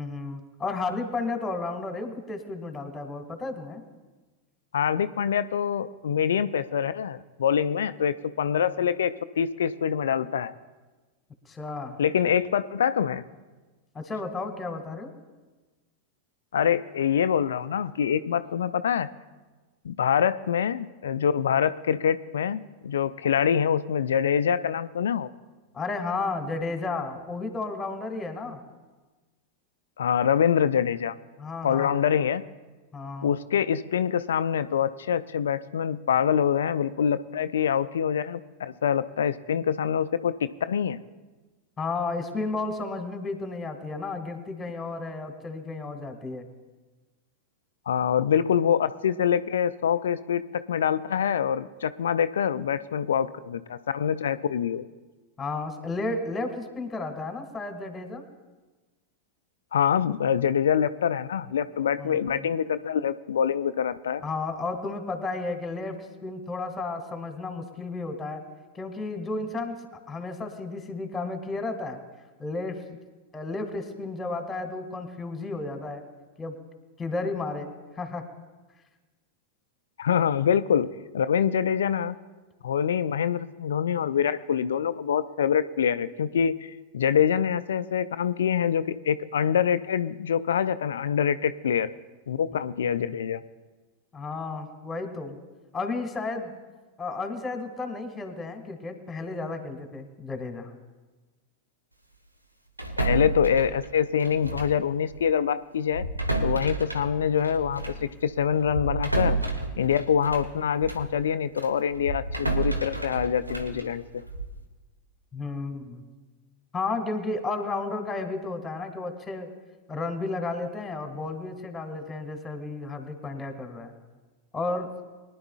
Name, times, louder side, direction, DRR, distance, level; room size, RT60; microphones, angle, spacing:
voice 1, 0.0-3.8 11.5-12.0 13.9-15.1 25.7-28.6 31.4-32.0 32.9-33.3 41.8-46.5 55.4-58.2 62.0-62.5 64.2-66.0 66.2-68.4 68.8-69.8 70.1-72.0 72.4-73.0 73.3-76.0 76.4-76.6 77.0-77.7 78.0-78.3 92.5-92.6 94.1-95.4 95.7-96.5 97.0-100.7 115.3-116.0 116.7-119.5 119.9-123.9 124.5-124.9, left 3 dB, 15° left, 6 dB, 1.8 m, -33 dB
voice 2, 4.7-10.5 12.0-13.2 16.5-19.1 19.8-25.3 30.0-31.1 31.6-32.4 33.2-41.0 47.9-54.8 59.7-64.2 80.0-80.9 81.1-82.2 82.6-91.9 92.3-93.4 103.0-106.0 106.4-109.4 109.8-114.0, left 8 dB, 65° left, 13 dB, 0.4 m, -25 dB
sound 1, 102.8-104.8 105.1-105.3 105.9-111.1 111.6-114.6, right 2 dB, 85° right, 1.3 m, -31 dB
23.0 x 11.0 x 2.4 m, 1.2 s
figure-of-eight pair, 90°, 0 cm